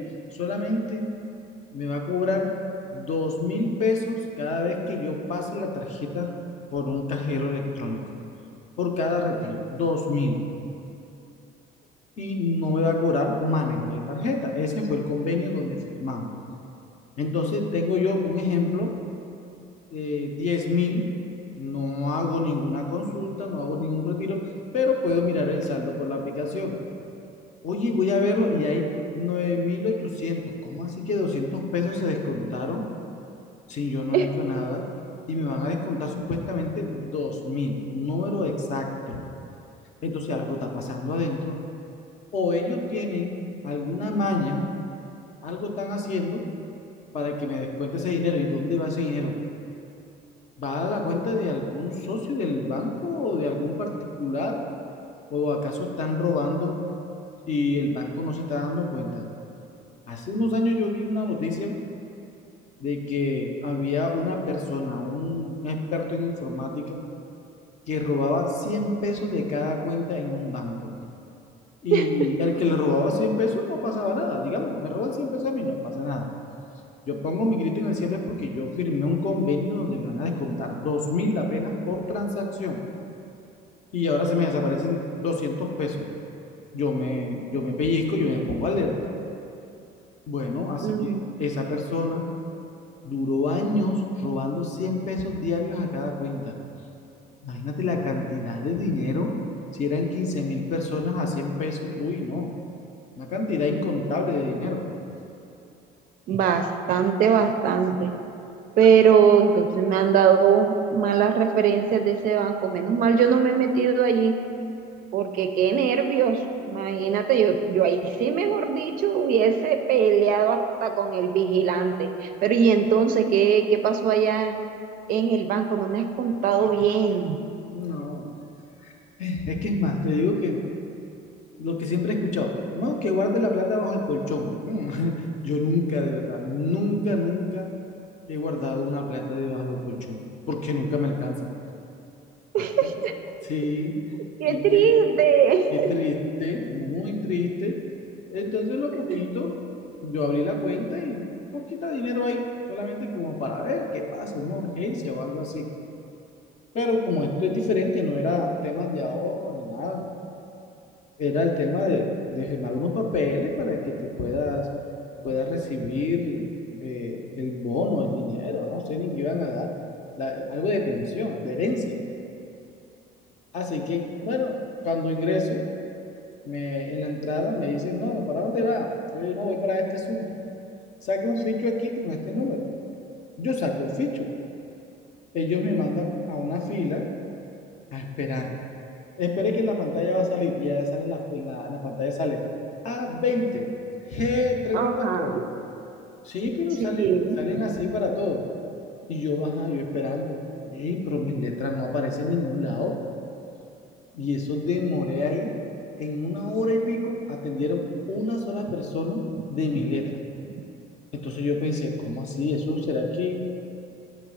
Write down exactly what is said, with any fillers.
solamente me va a cobrar dos mil pesos cada vez que yo pase la tarjeta por un cajero electrónico, por cada retiro, dos mil. Y no me va a cobrar manejo de tarjeta. Ese fue el convenio donde firmamos. Entonces tengo yo un ejemplo, eh, diez mil, no hago ninguna consulta, no hago ningún retiro, pero puedo mirar el saldo por la aplicación. Oye, voy a verlo y hay nueve mil ochocientos. ¿Cómo así que doscientos pesos se descontaron? Si yo no he hecho nada y me van a descontar supuestamente dos mil, número exacto. Entonces algo está pasando adentro. O ellos tienen alguna maña, algo están haciendo para que me descuente ese dinero. ¿Y dónde va ese dinero? ¿Va a la cuenta de algún socio del banco o de algún particular? ¿O acaso están robando y el banco no se está dando cuenta? Hace unos años yo vi una noticia de que había una persona, un experto en informática, que robaba cien pesos de cada cuenta en un banco. Y el que le robaba cien pesos no pasaba nada. Digamos, me roban cien pesos a mí, no pasa nada. Yo pongo mi grito en el cielo porque yo firmé un convenio donde me van a descontar dos mil apenas por transacción. Y ahora se me desaparecen doscientos pesos. Yo me, yo me pellizco, yo me pongo alerta. Bueno, así que esa persona duró años robando cien pesos diarios a cada cuenta. Imagínate la cantidad de dinero. Si eran quince mil personas a cien pesos, uy, no, una cantidad incontable de dinero. Bastante, bastante. Pero entonces me han dado malas referencias de ese banco. Menos mal yo no me he metido allí, porque qué nervios. Imagínate, yo, yo ahí sí, mejor dicho, hubiese peleado hasta con el vigilante. Pero ¿y entonces qué, qué pasó allá en el banco? No me has contado bien. Es que es más, te digo que lo que siempre he escuchado, no, que guarde la plata bajo el colchón. Yo nunca, de verdad, nunca, nunca he guardado una plata debajo del colchón, porque nunca me alcanza. Sí. ¡Qué triste! Qué triste, muy triste. Entonces lo poquito, yo abrí la cuenta y poquito dinero ahí, solamente como para ver qué pasa, una urgencia o algo así. Pero como esto es diferente, no era temas de ahorro ni nada, era el tema de, de firmar unos papeles para que te puedas, puedas recibir eh, el bono, el dinero, no sé ni qué iban a dar, la, algo de pensión, de herencia. Así que, bueno, cuando ingreso, me, en la entrada me dicen, no, ¿para dónde va? Yo no voy para este sur. Saca un ficho aquí con este número. Yo saco el ficho. Ellos me mandan a una fila a esperar. Espere que la pantalla va a salir y ya sale la, la, la pantalla sale A veinte, G treinta y cuatro. Sí, pero sí. Salen, salen así para todo. Y yo bajo, yo esperando. Ey, pero mi letra no aparece en ningún lado. Y eso demoré ahí. En una hora y pico atendieron una sola persona de mi letra. Entonces yo pensé, ¿cómo así? ¿Eso será que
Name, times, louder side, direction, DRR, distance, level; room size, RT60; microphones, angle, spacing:
voice 1, 0.3-1.1 1.7-2.5 2.9-6.3 6.7-8.0 8.8-10.4 12.2-16.3 17.2-18.9 19.9-21.1 21.6-24.4 24.7-26.8 27.6-32.9 33.7-34.9 35.3-39.2 40.0-41.6 42.3-43.4 43.6-44.7 45.4-46.4 47.1-49.3 50.6-54.6 55.3-56.8 57.5-59.3 60.1-61.7 62.8-67.0 67.9-70.9 71.8-76.3 77.1-82.8 83.9-86.1 86.7-89.2 90.3-91.1 91.4-92.3 93.0-96.6 97.4-99.4 99.7-102.5 103.2-104.9 127.7-128.3 128.8-128.9 129.2-130.6 131.6-137.7 138.3-141.5 142.8-143.0 143.4-144.0 144.5-144.9 145.7-147.8 148.3-149.5 150.0-151.2 151.5-155.7 156.7-160.0 161.2-164.7 165.2-169.7 170.2-172.0 173.5-174.6 174.8-175.6 176.4-180.3 181.0-182.6 183.4-184.3 185.3-187.1 187.9-188.5 189.2-192.4 192.8-193.7 194.1-195.4 196.2-197.0 197.4-198.5 199.1-203.0 204.1-205.5 206.0-210.0 211.1-213.4, left 3 dB, 40° left, 2 dB, 0.6 m, -27 dB
voice 2, 90.8-91.3 106.3-108.1 108.8-114.4 115.1-124.6 125.1-127.4 142.5-143.1 144.4-145.9 149.1-149.2 194.7-195.4 196.8-197.4 197.6-197.7, right 7 dB, 55° right, 7 dB, 0.4 m, -21 dB
8.0 x 3.1 x 6.2 m, 2.7 s
cardioid pair, 180°, 18 cm